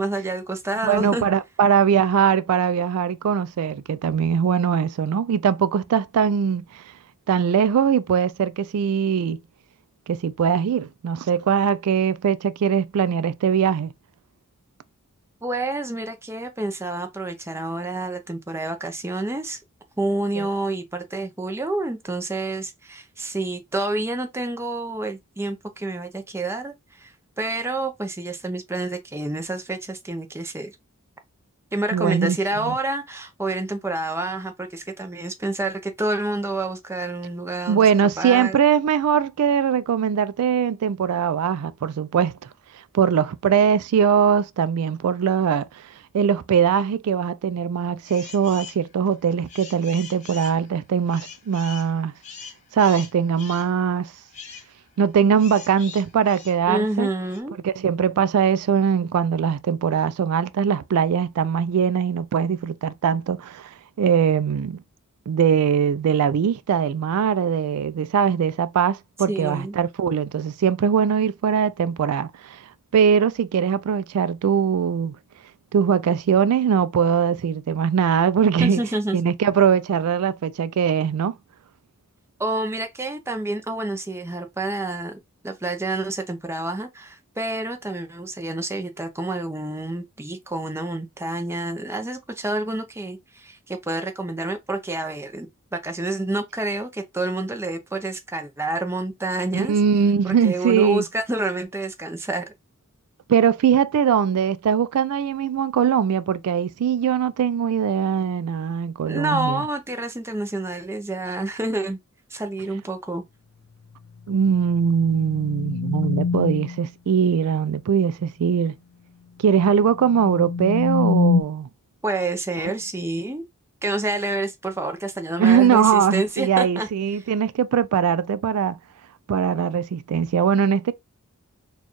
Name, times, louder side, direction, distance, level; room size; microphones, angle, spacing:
voice 1, 0.0-1.2 15.4-19.6 20.0-30.8 31.7-37.9 38.2-38.5 56.7-57.5 69.3-69.8 78.6-79.2 82.4-99.7 100.2-102.5 109.1-112.0 112.3-113.2 122.0-123.4 123.8-126.9, right 2 dB, 10° right, 0.5 m, -28 dB
voice 2, 0.8-6.9 7.3-9.4 10.1-13.9 20.3-20.5 31.9-32.4 32.6-32.8 37.7-42.3 42.9-45.9 46.1-52.1 52.7-54.1 55.0-57.1 57.6-63.7 64.0-64.8 65.3-72.6 72.9-75.2 75.7-78.8 79.1-81.4 99.5-101.1 103.3-109.6 114.3-118.7 119.4-121.7 125.4-128.8 129.3-130.9, right 7 dB, 90° right, 0.3 m, -21 dB
sound 1, 48.0-48.8 49.3-57.4, left 6 dB, 30° left, 0.9 m, -42 dB
sound 2, 114.6-116.8 119.8-121.4, left 5 dB, 70° left, 0.3 m, -24 dB
4.2 x 2.4 x 3.0 m
head